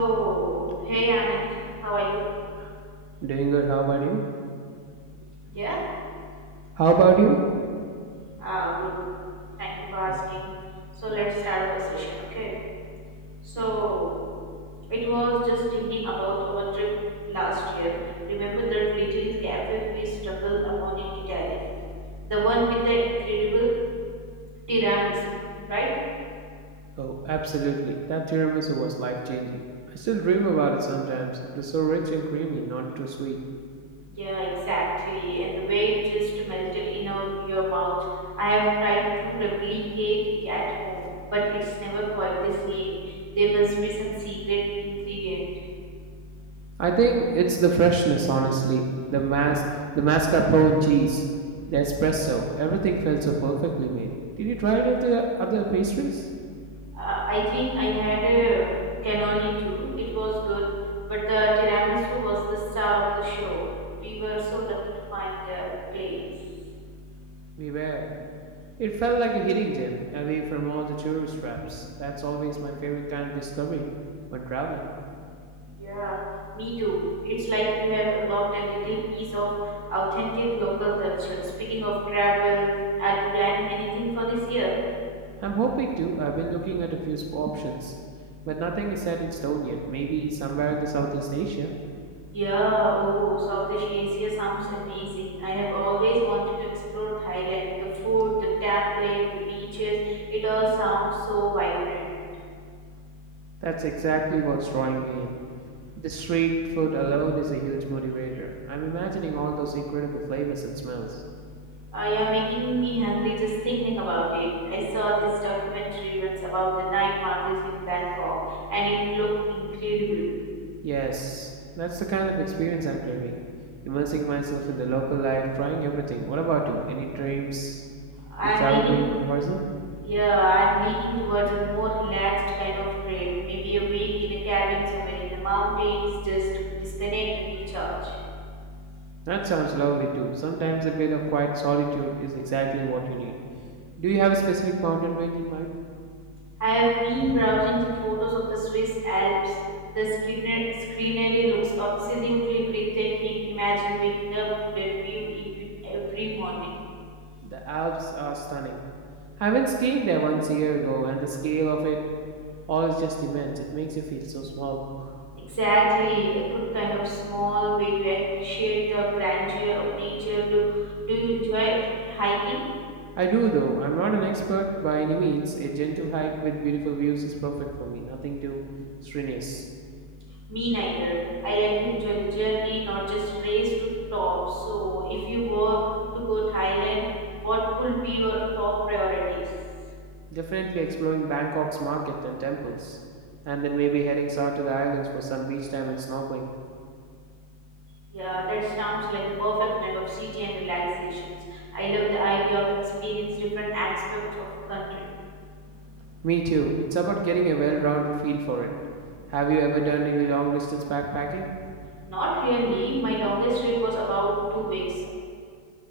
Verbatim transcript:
So, hey Amit, how are you? Doing good. How about you? Yeah? How about you? Uh, good. Thank you for asking. So, let's start the session, okay? So, it was just thinking about our trip last year. Remember that little cafe we stumbled upon in Italy? The one with the incredible tiramisu, right? Oh, absolutely. That tiramisu was life changing. I still dream about it sometimes. It was so rich and creamy, not too sweet. Yeah, exactly. And the way it just melted in our, your mouth. I have tried to replicate it at home, but it's never quite the same. There must be some secret ingredient. I think it's the freshness, honestly. The mas the mascarpone cheese, the espresso, everything felt so perfectly made. Did you try any of the other pastries? Uh, I think I had a cannoli too. It was good, but the tiramisu was the star of the show. We were so lucky to find the place. We were. It felt like a hidden gem, away from all the tourist traps. That's always my favorite kind of discovery when traveling. Yeah, me too. It's like you have unlocked a little piece of authentic local culture. Speaking of travel, are you planning anything for this year? I'm hoping to. I've been looking at a few sp- options, but nothing is set in stone yet. Maybe somewhere in the Southeast Asia. Yeah, oh, Southeast Asia sounds amazing. I have always wanted to explore Thailand. The food, the temple, the beaches, it all sounds so vibrant. That's exactly what's drawing me in. The street food alone is a huge motivator. I'm imagining all those incredible flavors and smells. Uh, you're making me hungry just thinking about it. I saw this documentary once about the night markets in Bangkok, and it looked incredible. Yes, that's the kind of experience I'm craving. Immersing myself in the local life, trying everything. What about you? Any dreams to I'm travel to in leaning, person? yeah, I'm leaning towards a more relaxed kind of trip. Maybe a week in a cabin somewhere in the mountains, just to disconnect and recharge. That sounds lovely too. Sometimes a bit of quiet solitude is exactly what you need. Do you have a specific mountain range in mind? I have been browsing through photos of the Swiss Alps. The scenery scenery looks absolutely breathtaking. Imagine waking up to that view every morning. The Alps are stunning. I went skiing there once a year ago, and the scale of it all is just immense. It makes you feel so small. Exactly, a good kind of small way to appreciate the grandeur of nature. Do, do you enjoy hiking? I do, though. I'm not an expert by any means. A gentle hike with beautiful views is perfect for me. Nothing too strenuous. Me neither. I like to enjoy the journey, not just race to the top. So, if you were to go Thailand, what would be your top priorities? Definitely exploring Bangkok's market and temples, and then maybe heading south to the islands for some beach time and snorkeling. Yeah, that sounds like the perfect blend of city and relaxations. I love the idea of experiencing different aspects of the country. Me too. It's about getting a well-rounded feel for it. Have you ever done any long-distance backpacking? Not really. My longest trip was about two weeks.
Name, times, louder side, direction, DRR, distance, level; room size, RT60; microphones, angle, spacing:
voice 1, 0.0-1.5 1.8-2.2 5.6-5.8 8.4-8.9 9.6-10.4 11.0-12.1 12.3-12.5 13.6-14.1 15.0-16.9 17.3-17.9 18.3-21.5 22.3-23.7 24.7-25.1 25.7-25.9 34.2-37.9 38.4-40.2 40.4-41.0 41.3-42.3 42.7-42.9 43.4-45.4 57.0-60.6 61.1-62.4 62.7-63.6 64.0-64.7 65.1-65.7 65.9-66.2 75.8-76.2 76.5-79.5 79.9-81.4 81.7-82.6 83.0-84.7 92.3-96.7 96.9-97.6 98.0-98.3 98.6-99.2 99.5-99.9 100.4-102.0 111.9-118.4 118.7-120.3 128.3-129.0 130.0-132.3 132.6-136.4 137.0-137.5 137.7-138.1 146.6-148.4 148.7-149.3 150.0-150.1 150.4-150.6 151.0-154.4 154.7-156.7 165.6-166.4 166.7-170.6 171.1-171.7 172.1-172.6 180.5-181.2 181.4-183.6 184.1-184.3 184.7-185.8 186.3-187.0 187.4-189.4 198.1-199.9 200.2-201.2 201.7-202.6 203.0-203.3 203.6-203.9 204.7-204.8 212.1-214.8, right 2 dB, 20° right, -6 dB, 2.3 m, -25 dB
voice 2, 3.2-4.2 6.8-7.4 10.1-10.2 11.1-11.2 13.6-13.7 27.0-29.6 29.9-33.4 46.8-48.8 49.1-49.6 49.9-51.2 51.7-54.1 54.4-56.3 67.6-68.1 68.8-73.8 74.3-74.8 85.4-87.9 88.5-91.7 103.6-105.4 106.0-111.2 120.8-121.5 121.8-123.4 123.9-127.8 128.6-129.6 139.3-143.4 144.0-145.7 147.2-147.4 157.4-158.8 159.4-162.0 162.7-165.1 173.2-178.6 179.0-179.6 190.3-193.0 193.5-196.5 206.2-208.7 209.3-211.5, right 5 dB, 80° right, 2 dB, 1.2 m, -26 dB
12.5 x 9.4 x 2.5 m, 2.1 s
omnidirectional pair, 1.5 m